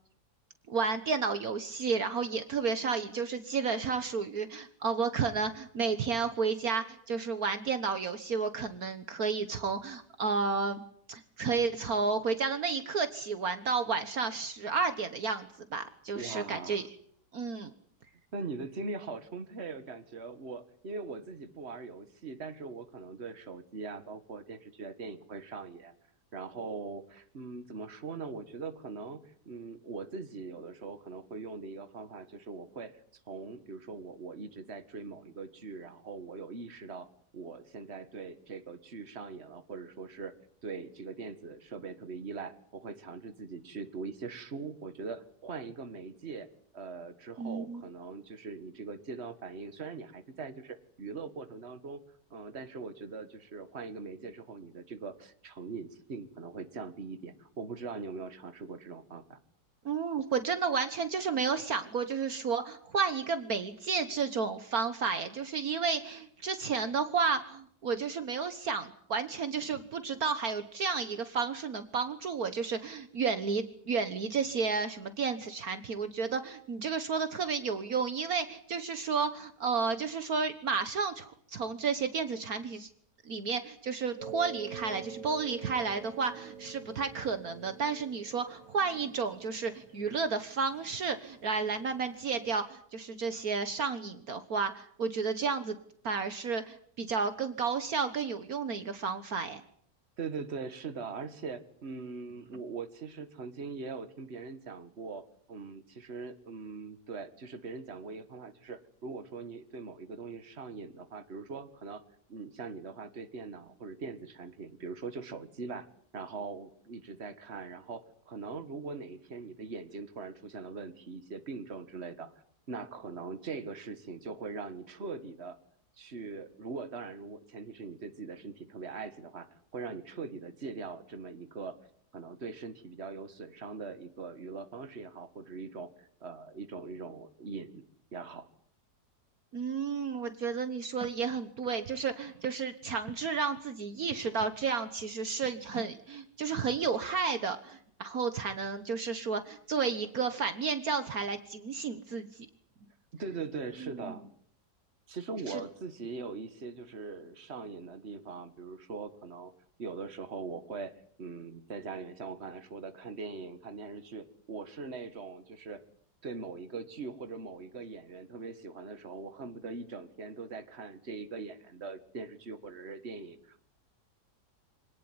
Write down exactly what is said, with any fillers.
玩电脑游戏，然后也特别上瘾，就是基本上属于呃，我可能每天回家就是玩电脑游戏，我可能可以从呃，可以从回家的那一刻起玩到晚上十二点的样子吧，就是感觉，哇，嗯那你的精力好充沛，我感觉我因为我自己不玩游戏，但是我可能对手机啊，包括电视剧啊、电影会上瘾。然后，嗯，怎么说呢？我觉得可能，嗯，我自己有的时候可能会用的一个方法就是，我会从，比如说我我一直在追某一个剧，然后我有意识到我现在对这个剧上瘾了，或者说是对这个电子设备特别依赖，我会强制自己去读一些书。我觉得换一个媒介。呃，之后可嗯。能就是你这个阶段反应，虽然你还是在就是娱乐过程当中，嗯、但是我觉得就是换一个媒介之后，你的这个成瘾性可能会降低一点。我不知道你有没有尝试过这种方法。嗯，我真的完全就是没有想过，就是说换一个媒介这种方法耶，就是因为之前的话，我就是没有想，完全就是不知道还有这样一个方式能帮助我，就是远离远离这些什么电子产品。我觉得你这个说的特别有用，因为就是说，呃，就是说马上从从这些电子产品里面就是脱离开来，就是剥离开来的话是不太可能的。但是你说换一种就是娱乐的方式来来慢慢戒掉，就是这些上瘾的话，我觉得这样子反而是比较更高效、更有用的一个方法耶。对对对，是的，而且，嗯，我我其实曾经也有听别人讲过，嗯，其实，嗯，对，就是别人讲过一个方法，就是如果说你对某一个东西上瘾的话，比如说可能，嗯，像你的话对电脑或者电子产品，比如说就手机吧，然后一直在看，然后可能如果哪一天你的眼睛突然出现了问题，一些病症之类的，那可能这个事情就会让你彻底的。去，如果当然，如果前提是你对自己的身体特别爱惜的话，会让你彻底的戒掉这么一个可能对身体比较有损伤的一个娱乐方式也好，或者是一种呃一种一种瘾也好。嗯，我觉得你说的也很对，就是就是强制让自己意识到这样其实是很就是很有害的，然后才能就是说作为一个反面教材来警醒自己。对对对，是的。嗯，其实我是，自己也有一些就是上瘾的地方，比如说可能有的时候我会嗯在家里面像我刚才说的看电影、看电视剧，我是那种就是对某一个剧或者某一个演员特别喜欢的时候，我恨不得一整天都在看这一个演员的电视剧或者是电影，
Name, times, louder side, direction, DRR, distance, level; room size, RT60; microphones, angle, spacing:
voice 1, 0.7-16.8 17.3-17.7 47.4-47.8 59.9-82.9 83.3-95.8 96.0-99.6 139.5-152.3 153.8-153.9 155.5-155.6, right 5 dB, 60° right, 10 dB, 1.7 m, -32 dB
voice 2, 16.1-16.9 18.3-25.9 26.3-32.9 33.3-37.1 37.3-40.3 40.6-46.5 46.7-52.0 52.3-59.4 100.2-112.0 112.3-115.9 116.1-122.3 122.7-125.6 126.0-131.8 132.1-135.9 136.2-137.8 138.1-138.5 153.1-154.2 155.1-159.5 159.8-160.9 161.2-165.8 166.2-173.6, right 4 dB, 40° right, 11 dB, 1.9 m, -41 dB
sound 1, 84.2-92.5, right 6 dB, 80° right, 3.0 m, -48 dB
25.0 x 18.5 x 9.7 m, 0.64 s
omnidirectional pair, 1.8 m